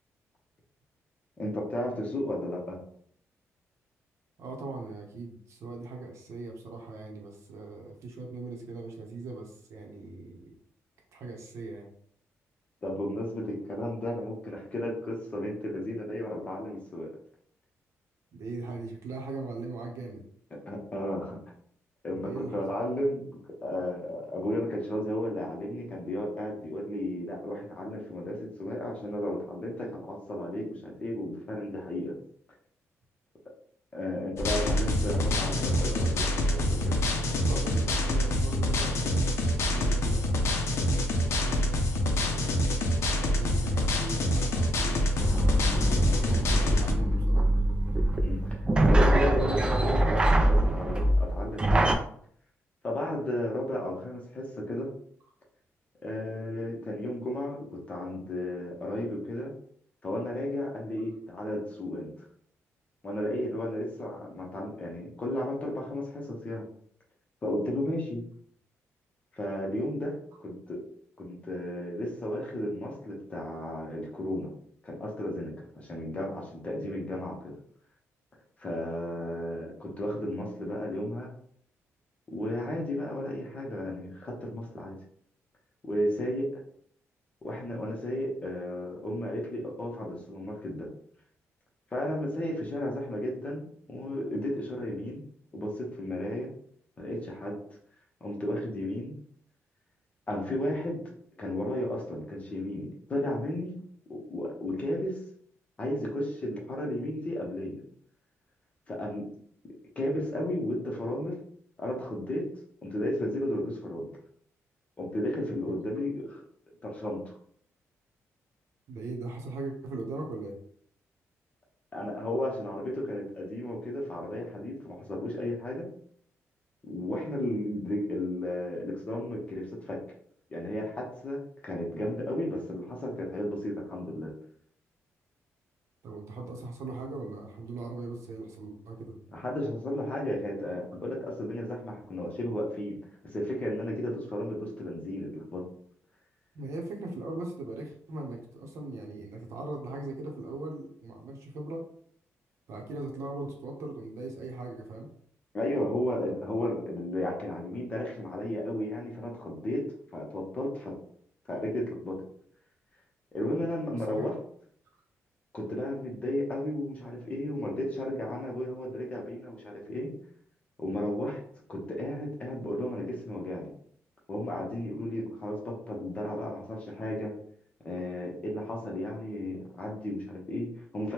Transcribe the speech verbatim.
انت بتعرف تسوق ولا لا؟ اه طبعا اكيد السواقه دي حاجه اساسيه بصراحه يعني، بس آه، في شويه ميموريز كده مش لذيذه، بس يعني كانت حاجه اساسيه يعني. طب بمناسبة الكلام ده انا ممكن احكي لك قصة بنت لذينة ليا وانا بتعلم السواقة. دي ايه الحاجه دي؟ شكلها حاجه معلمه معاك جامد. اه. طب لما ايه اللي كنت حصل؟ بتعلم، آه، ابويا ما كانش راضي هو اللي يعلمني، كان بيقعد قاعد يقول لي لا روح اتعلم في مدرسة سواقة عشان انا لو اتعلمتك هتعصب عليك مش عارف ايه، وفعلا دي حقيقة. آه، انت بقى اتعلمت غصب عنك ولا ايه؟ اه طبعا اتعلمت غصب عني طبعا، يعني الحاجات دي بتعلم على طول، فلازم اتعلم بصراحه. مم. انا برضه كنت آه، لازم اتعلم اتعلم فعلا. فبعد رابع او خامس حصة كده، آه كان يوم جمعة كنت عند آه، قرايبي وكده. فوانا راجع قال لي ايه تعالى تسوق انت. وانا ايه اللي هو انا لسه ما اتعلم، يعني كل اللي عملت اربع خمس حصص يعني. فقلت له ماشي. فاليوم ده كنت كنت آه، لسه واخد المصل بتاع الكورونا. كان استرازينيكا عشان الجامعة، عشان تقديم الجامعة وكده. فكنت واخد المصل بقى اليومها، وعادي بقى ولا اي حاجة يعني، خدت المصل عادي وسايق. واحنا وانا سايق، آه، امي قالت لي اقف عند السوبر ماركت ده. فانا سايق في شارع زحمه جدا، واديت اشاره يمين وبصيت في المرايه، ما لقيتش حد. قمت واخد يمين. قام في واحد كان ورايا اصلا ما كانش يميني، طلع مني و- و- وكابس، عايز يخش الحاره اليمين دي قبليه. فقام كابس قوي وادى فرامل. انا اتخضيت، قمت دايس بنزين بدل ما ادوس فرامل. قمت داخل في اللي قدامي، طرشمته. ده ايه ده؟ حصل حاجه في اللي قدامك ولا ايه؟ انا هو عشان عربيته كانت قديمه وكده، في عربيه حديد، فما حصلوش اي حاجه. واحنا ال- ال- الاكسدام الكليبسات فكت. يعني هي الحادثه كانت جامده قوي، بس اللي حصل كانت حاجات بسيطه الحمد لله. طب انت حد اصلا حصل له حاجه ولا الحمد لله العربيه بس هي اللي حصل لها كده؟ محدش حصل له حاجه، كانت آه، بقول لك اصل الدنيا زحمه، إحنا كنا شبه واقفين. بس الفكره ان انا جيت ادوس فرامل دوست بنزين اتلخبطت. ما هي الفكره في الاول بس تبقى رخمه انك ت- اصلا يعني انك تتعرض لحاجه زي كده في الاول وما عندكش خبره، فاكيد هتتلخبط وتتوتر وتقوم دايس اي حاجه، فاهم؟ ايوه، هو ال- هو اللي كان على اليمين ده رخم عليا قوي يعني، فانا اتخضيت فاتوترت ف... فرجلي اتلخبطت. المهم انا لما بس حاجه. روحت كنت بقى متضايق قوي ومش عارف ايه، وما رضيتش ارجع، انا ابويا هو اللي رجع بينا ومش عارف ايه. وما روحت كنت قاعد قاعد بقول لهم انا جسمي وجعني. وهم قاعدين يقولوا لي خلاص بطل دلع بقى، ما حصلش حاجه. آه، ايه اللي حصل يعني، عدي ومش عارف ايه. هم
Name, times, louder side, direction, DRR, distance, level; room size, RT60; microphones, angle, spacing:
voice 1, 1.4-2.8 12.8-17.1 20.7-21.4 22.0-23.3 23.6-32.1 33.9-37.0 48.2-48.5 48.8-51.9 52.8-54.9 56.0-59.5 60.0-62.1 63.0-66.6 67.4-68.2 69.3-70.8 71.2-74.5 74.8-77.5 78.6-81.3 82.3-85.0 85.8-86.5 87.4-90.9 91.9-95.2 95.5-96.5 97.0-97.6 98.2-99.2 100.3-103.8 104.1-105.2 105.8-107.8 108.9-109.3 110.0-111.4 111.8-112.5 112.8-114.1 115.0-116.4 116.8-117.4 121.9-125.9 126.9-130.0 130.5-134.3 139.3-143.0 143.3-145.7 155.5-159.9 160.1-160.9 161.5-162.2 163.3-164.3 165.5-170.1 170.8-171.4 171.7-173.7 174.3-177.3 177.8-181.1, left 1 dB, 25° left, -2 dB, 0.8 m, -33 dB
voice 2, 4.4-10.6 11.1-11.9 18.3-20.3 22.2-22.6 22.9-23.0 37.3-39.2 39.6-41.7 42.2-45.1 45.5-47.5 115.5-115.7 118.9-120.6 136.0-139.2 146.5-151.9 152.7-155.1 163.9-164.3, right 2 dB, 65° right, 1 dB, 0.7 m, -40 dB
sound 1, 34.4-46.9, left 1 dB, 55° left, 0.5 m, -26 dB
sound 2, 45.2-52.0, right 1 dB, 20° right, 0.3 m, -24 dB
3.4 x 2.1 x 2.9 m, 0.62 s
cardioid pair, 155°, 5 cm